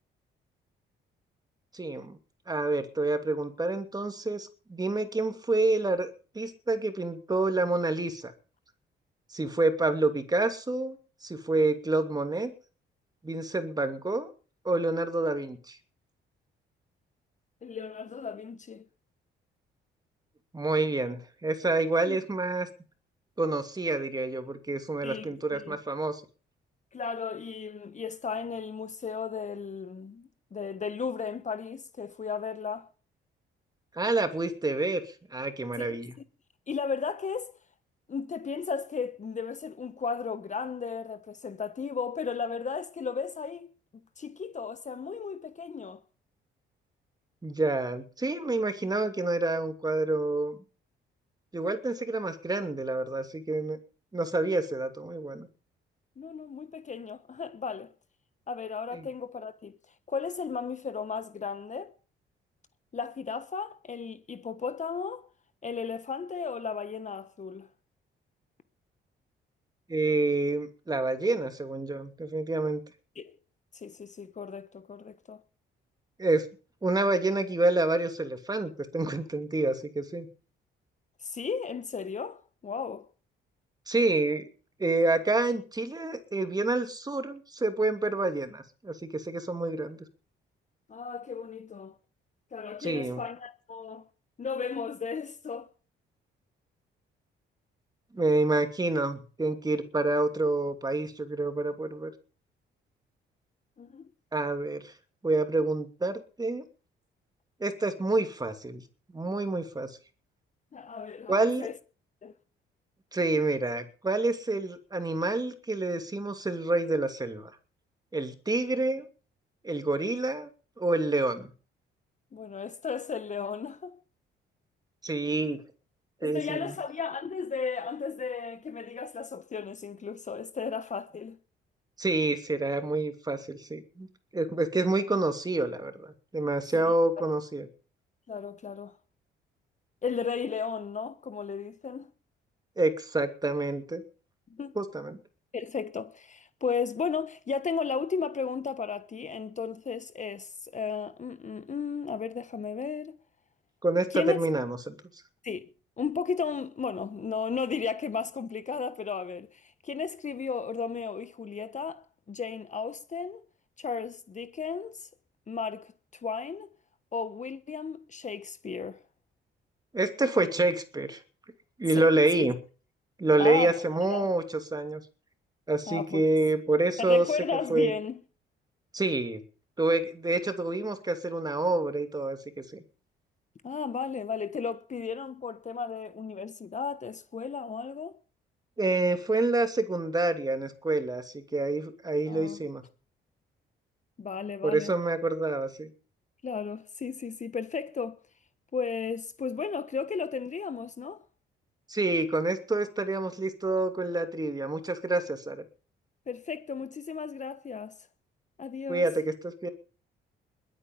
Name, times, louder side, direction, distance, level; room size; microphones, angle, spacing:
voice 1, 1.7-2.2 2.5-6.1 6.3-8.3 9.3-11.0 11.2-12.5 13.2-14.3 14.6-15.8 20.5-22.7 23.4-26.2 33.9-35.0 35.3-36.1 47.4-50.6 51.5-53.8 54.1-55.5 58.9-59.0 69.9-72.8 76.2-76.5 76.8-80.3 83.9-84.5 84.8-90.0 92.8-93.2 98.1-102.1 104.3-104.9 105.2-106.6 107.6-108.8 109.1-109.9 111.3-111.7 113.1-117.5 118.1-119.1 119.6-120.5 120.8-121.5 125.0-125.6 126.2-126.7 132.0-134.1 134.3-137.7 142.8-144.0 144.7-145.2 153.8-155.0 169.9-171.2 171.8-172.6 173.2-174.4 174.7-175.0 175.7-177.3 177.7-177.9 178.9-179.4 179.8-182.4 182.7-182.8 188.8-192.8 194.6-195.9 201.9-205.6 208.9-209.7, right 2 dB, 20° right, 2.8 m, -28 dB
voice 2, 17.6-18.8 22.1-22.2 25.0-25.8 26.9-32.9 35.8-36.0 36.7-37.5 38.1-43.7 44.2-46.0 56.2-57.9 58.5-59.7 60.1-61.9 62.9-65.3 65.6-67.7 73.2-73.4 73.7-75.4 81.2-83.1 90.9-92.0 92.5-94.1 94.4-95.7 103.8-104.1 110.7-111.8 112.2-112.3 122.3-124.0 126.2-131.4 137.2-137.3 138.3-138.9 140.0-142.1 144.5-144.7 145.5-153.2 154.1-154.4 155.4-163.5 163.8-165.1 165.5-165.9 166.2-166.7 167.1-169.0 171.9-172.0 173.4-173.8 174.1-174.3 175.9-176.2 177.0-178.2 183.6-188.2 192.3-192.6 194.2-194.9 196.4-198.2 198.7-201.2 206.3-208.0 208.6-209.1, left 6 dB, 40° left, 1.3 m, -34 dB
21.5 x 9.0 x 5.4 m
cardioid pair, 90°, 20 cm